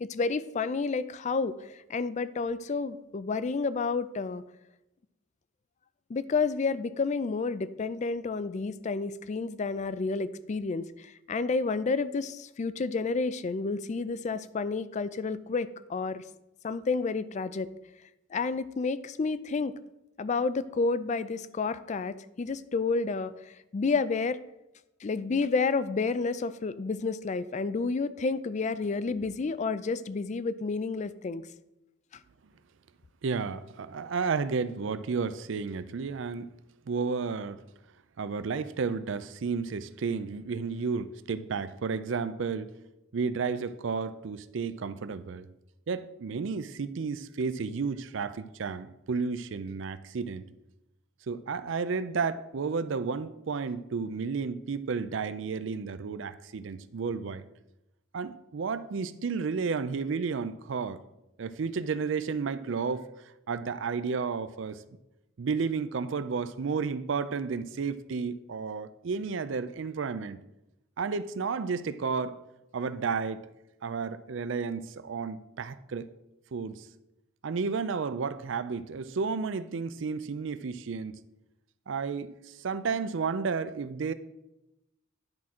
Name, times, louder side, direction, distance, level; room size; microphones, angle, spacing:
voice 1, 0.0-4.4 6.1-16.2 16.6-17.7 18.3-19.7 20.2-24.4 25.0-31.4, left 4 dB, 35° left, 0.4 m, -30 dB
voice 2, 33.2-36.5 36.9-37.6 38.2-42.7 43.1-45.5 45.9-50.5 51.3-57.4 58.1-61.0 61.4-63.1 63.5-64.8 65.4-70.4 71.0-72.4 72.7-73.4 73.8-76.1 76.5-76.8 77.4-81.2 81.9-82.3 82.6-84.1, right 5 dB, 65° right, 0.4 m, -32 dB
10.5 x 3.7 x 6.0 m
head